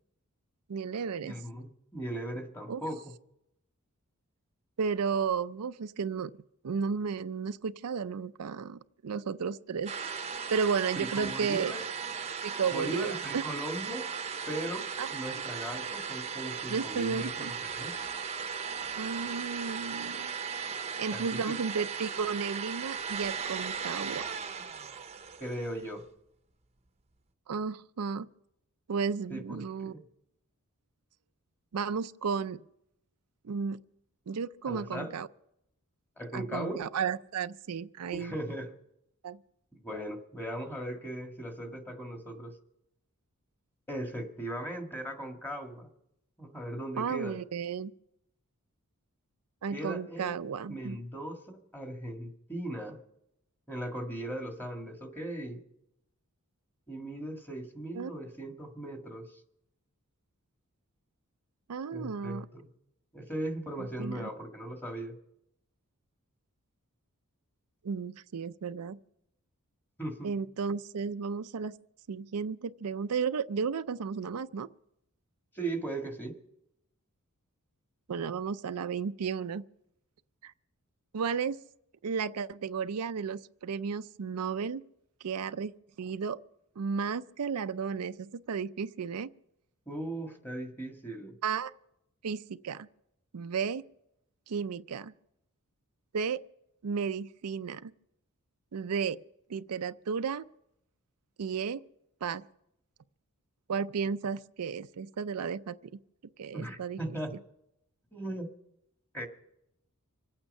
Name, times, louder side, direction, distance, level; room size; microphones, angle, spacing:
voice 1, 0.7-1.4 2.7-2.8 4.8-6.3 6.6-9.9 10.5-11.8 12.4-13.4 15.0-15.4 16.7-17.5 19.0-20.4 21.0-24.2 27.5-28.3 28.9-29.9 31.7-32.6 33.4-33.8 34.3-35.3 36.3-38.3 39.2-39.4 47.0-47.9 49.6-51.0 57.9-58.1 61.7-62.5 63.8-64.3 67.8-69.0 70.2-71.7 72.1-74.7 78.1-79.6 80.4-80.5 81.1-81.6 82.0-84.8 85.2-85.7 86.0-86.4 86.8-89.3 91.4-91.7 92.2-92.9 93.3-93.8 94.5-95.1 96.1-96.4 96.8-97.9 98.7-99.2 99.5-100.4 101.4-101.8 102.2-102.4 103.7-105.8 106.4-107.0, right 6 dB, 90° right, 0.5 m, -33 dB
voice 2, 1.2-3.1 11.0-11.8 12.7-14.1 14.5-17.9 21.1-21.6 25.4-26.0 29.3-30.0 34.6-35.1 36.2-36.8 38.1-38.7 39.7-42.5 43.9-45.9 46.4-47.4 49.7-53.0 53.7-55.6 56.9-59.4 61.9-62.7 63.1-65.1 70.0-70.3 75.5-76.4 89.9-91.3 106.5-107.3 108.1-108.5 109.1-109.3, right 1 dB, 10° left, 1.8 m, -38 dB
sound 1, 9.9-25.9, right 6 dB, 30° right, 0.8 m, -37 dB
26.0 x 8.9 x 5.4 m
head